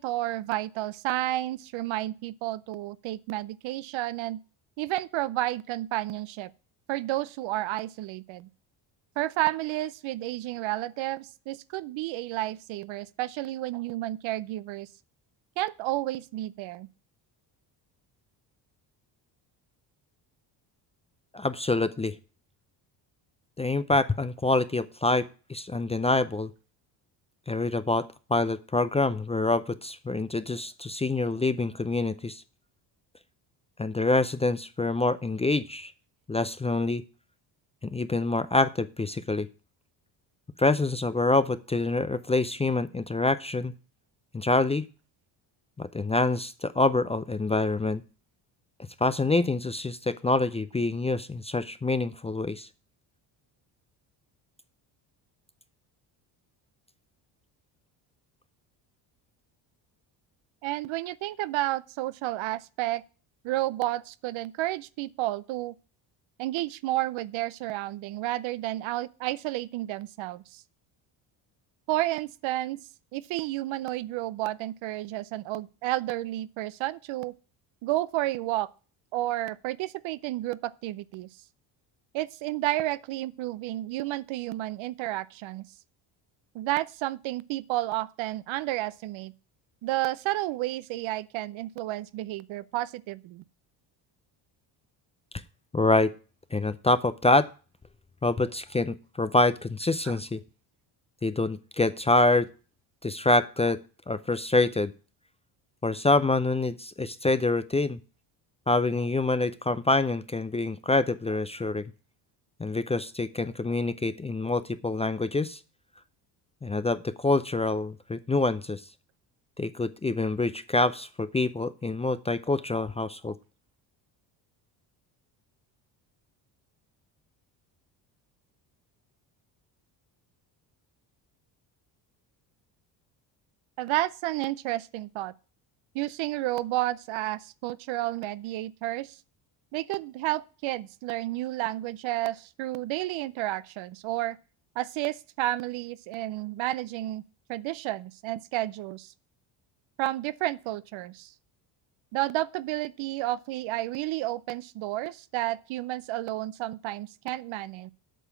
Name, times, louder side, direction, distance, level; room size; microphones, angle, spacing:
voice 1, 0.0-4.4 4.8-6.5 6.9-8.5 9.2-14.9 15.6-16.9 60.6-63.0 63.4-65.7 66.4-70.6 71.9-72.8 73.1-77.3 77.8-78.7 79.1-81.3 82.1-85.7 86.5-89.3 89.8-93.4 100.1-100.2 133.8-135.3 135.9-139.2 139.7-144.4 144.8-147.2 147.5-149.1 150.0-151.3 152.1-157.9, right 16 dB, 65° right, 0.7 m, -31 dB
voice 2, 21.3-22.1 23.6-26.5 27.5-32.4 33.8-35.9 36.3-37.0 37.9-39.5 40.6-43.7 44.3-44.9 45.8-48.0 49.0-52.7 95.7-96.1 96.5-97.5 98.2-100.4 101.2-102.5 103.0-103.8 104.1-104.9 105.8-108.0 108.7-111.8 112.6-115.6 116.6-118.8 119.6-123.3, left 2 dB, 15° left, 0.4 m, -26 dB
8.4 x 5.6 x 7.1 m
supercardioid pair, 80°, 50 cm